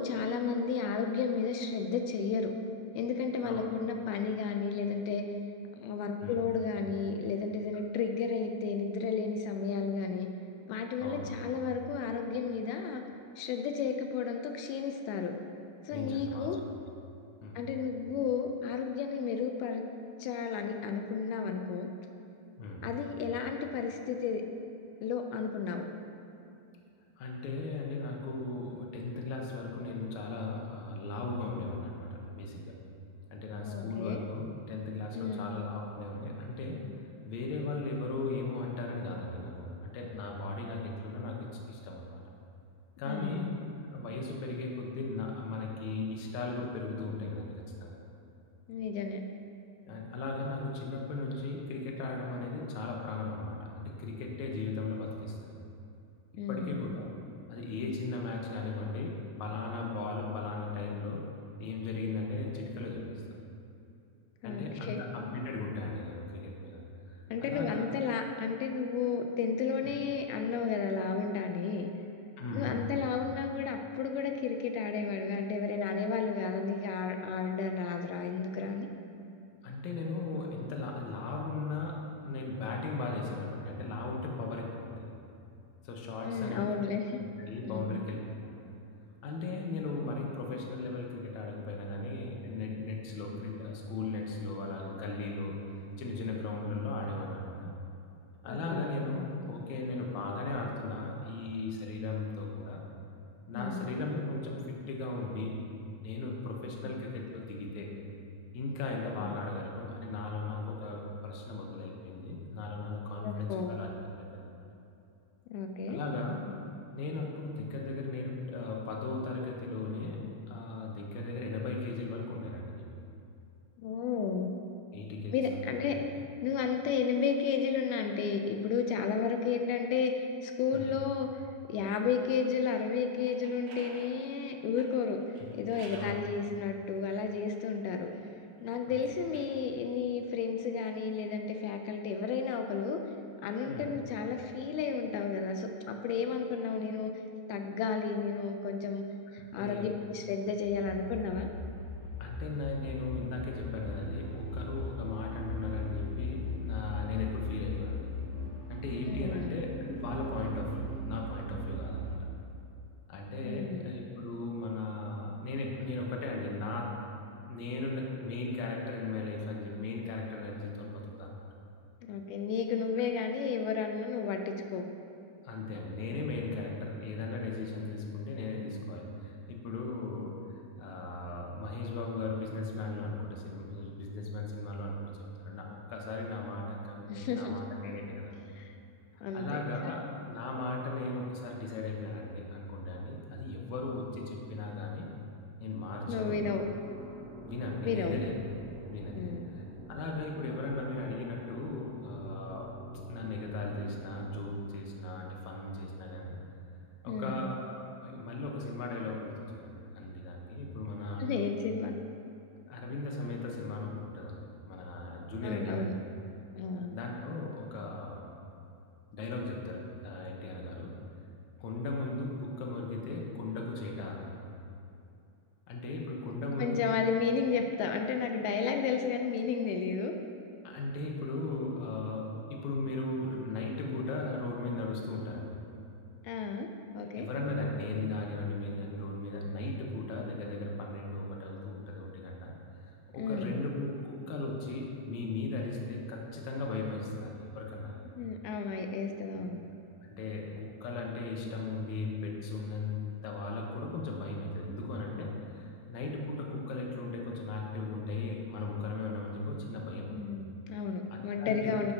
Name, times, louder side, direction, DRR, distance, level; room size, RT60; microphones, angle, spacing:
voice 1, 0.0-2.5 2.9-5.2 5.8-10.3 10.7-13.0 13.4-15.3 15.9-16.6 17.6-19.8 20.2-21.9 22.8-24.4 25.0-25.9 33.6-34.3 35.1-35.5 43.0-43.5 48.7-49.2 56.4-56.9 64.4-65.0 67.3-71.9 72.5-78.9 86.2-87.2 87.7-88.0 98.5-98.9 103.5-103.9 106.8-107.0 109.2-109.4 113.2-113.8 115.5-116.0 123.8-124.5 125.3-126.0 126.4-131.4 131.7-135.2 135.5-138.1 138.6-143.0 143.4-147.1 147.5-149.0 149.3-151.5 159.1-159.6 163.4-163.9 172.0-174.9 187.1-187.6 188.6-188.7 189.2-189.5 196.1-196.6 197.9-198.2 199.1-199.4 207.1-207.5 211.2-212.0 215.4-215.9 216.6-216.9 226.6-230.1 236.2-237.3 243.2-243.6 248.1-249.6 260.1-261.9, left 6 dB, 85° left, 5 dB, 2.5 m, -33 dB
voice 2, 11.0-11.3 15.9-16.4 17.4-17.6 22.6-22.8 27.2-32.8 33.3-36.8 37.3-42.2 43.0-43.5 43.8-47.5 47.8-48.0 49.9-55.6 56.5-57.1 57.5-61.2 61.6-63.2 64.4-66.8 67.4-67.9 69.8-69.9 72.4-73.0 79.6-85.1 85.8-86.8 87.2-88.6 89.2-95.6 96.0-97.7 98.4-102.8 103.5-105.6 106.0-107.9 108.5-113.9 114.1-114.5 115.9-116.4 116.9-122.9 124.9-125.6 130.7-130.9 135.9-136.1 138.9-139.0 143.7-143.9 149.5-149.9 152.2-158.1 158.7-162.2 163.1-166.9 167.5-171.3 175.4-180.4 180.8-188.4 189.3-195.1 195.6-196.5 197.4-198.3 198.9-199.6 199.9-202.7 203.1-206.4 207.0-207.7 208.0-211.3 212.7-215.9 216.9-218.3 219.1-220.9 221.6-224.3 225.7-227.0 230.6-235.6 237.0-242.5 243.1-248.1 249.3-249.4 250.1-252.9 253.2-260.1 261.1-261.7, left 3 dB, 65° left, 0 dB, 2.0 m, -37 dB
sound 1, 133.2-136.2 137.0-138.6 139.2-141.5, right 3 dB, 80° right, 3.0 m, -54 dB
sound 2, 150.6-162.2, left 2 dB, 60° right, 3.1 m, -38 dB
sound 3, 195.7-204.3, right 1 dB, 25° right, 0.8 m, -48 dB
11.0 x 9.8 x 2.8 m, 2.6 s
omnidirectional pair, 4.3 m